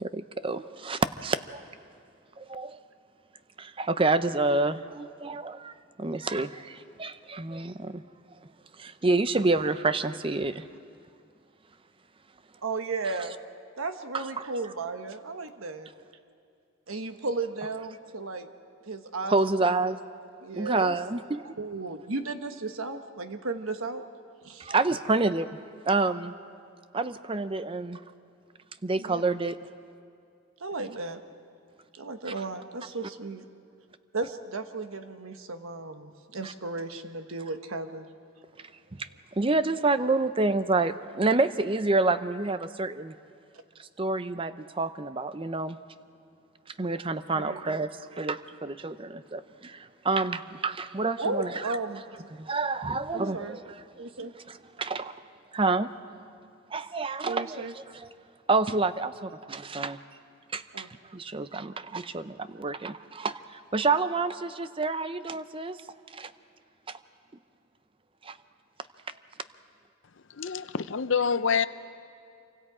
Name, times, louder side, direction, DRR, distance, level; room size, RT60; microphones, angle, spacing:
voice 1, 0.0-1.6 2.4-2.8 3.6-8.0 8.8-10.6 14.1-14.5 19.3-20.0 20.5-21.5 24.6-25.5 25.8-26.3 26.9-28.0 28.8-29.6 32.3-32.4 36.4-36.5 38.9-39.1 39.4-43.1 43.8-45.8 46.8-51.8 52.3-53.7 54.5-55.1 55.5-55.9 56.7-58.1 58.5-60.0 60.5-60.9 61.1-65.8 66.1-66.3 66.9-67.0 68.2-68.4, right 3 dB, 25° right, 12 dB, 0.6 m, -28 dB
voice 2, 12.6-13.3 13.8-15.9 16.9-18.5 18.8-19.7 20.4-21.0 21.6-24.0 24.4-24.7 29.0-29.2 30.6-31.2 31.9-33.4 34.1-38.0 47.3-47.6 51.2-52.2 53.1-53.6 54.0-54.3 57.2-57.7 60.7-60.9, right 3 dB, 80° right, 8 dB, 1.2 m, -34 dB
voice 3, 70.3-71.7, left 6 dB, 60° left, 13 dB, 0.6 m, -26 dB
27.0 x 24.5 x 4.9 m, 2.5 s
head